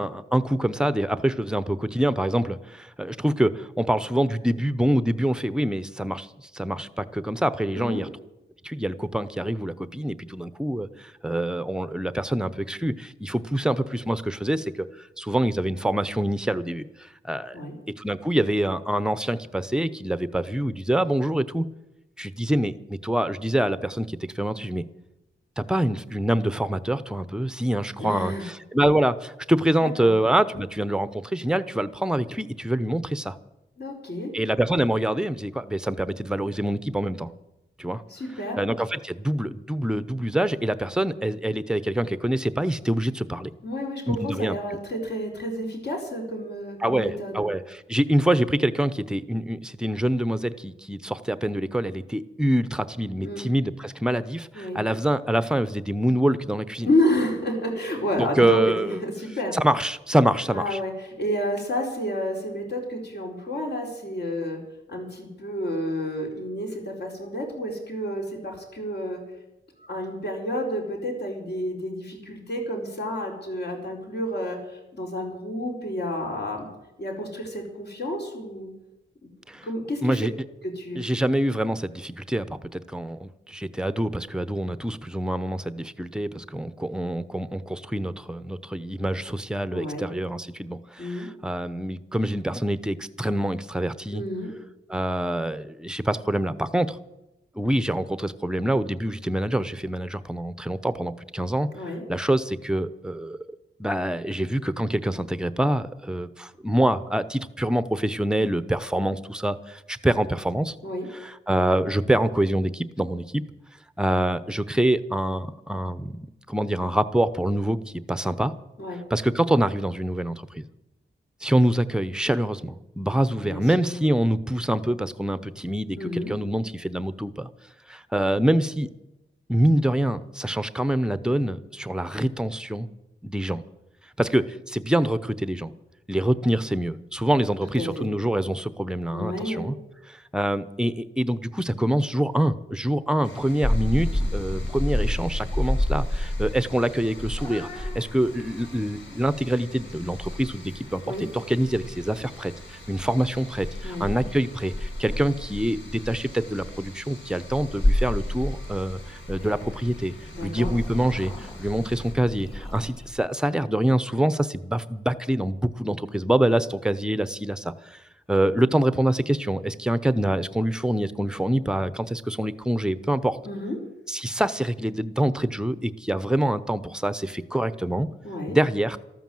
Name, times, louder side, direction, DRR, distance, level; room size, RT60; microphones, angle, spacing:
voice 1, 0.0-8.1 8.6-17.6 18.0-21.7 22.2-24.8 25.6-33.4 34.3-37.3 37.8-38.0 38.6-43.5 44.1-44.6 46.8-56.9 58.1-59.0 59.5-60.8 79.5-79.7 80.0-80.3 81.0-94.2 94.9-97.0 97.6-101.7 102.1-103.4 103.8-110.7 111.1-113.4 114.0-116.2 116.5-117.8 118.1-118.5 119.1-120.7 121.4-127.5 127.9-128.9 129.5-132.9 133.2-133.6 134.2-135.7 136.1-139.8 140.1-160.1 160.4-168.0 168.3-173.4 174.1-178.1 178.5-179.0, right 1 dB, 5° right, 14 dB, 0.7 m, -25 dB
voice 2, 7.7-8.0 17.5-17.7 28.0-28.5 29.8-30.1 33.8-34.3 38.1-38.6 43.6-47.4 53.2-53.4 54.5-54.8 56.8-59.6 60.5-64.6 64.9-69.2 69.8-76.7 77.0-78.7 79.6-80.2 80.8-81.0 89.7-90.1 91.0-91.3 94.1-94.5 101.7-102.0 110.8-111.1 118.8-119.0 123.4-124.0 126.0-126.3 137.7-138.1 139.1-139.7 151.1-151.2 153.8-154.1 160.3-160.7 173.4-173.8 178.2-178.6, left 1 dB, 60° left, 1 dB, 4.3 m, -30 dB
sound 1, 143.2-162.2, equal, 75° left, 4.0 m, -47 dB
Purr / Meow, 143.6-163.1, left 1 dB, 30° left, 3.2 m, -31 dB
13.5 x 13.0 x 7.8 m, 0.94 s
wide cardioid pair, 140°, 20 cm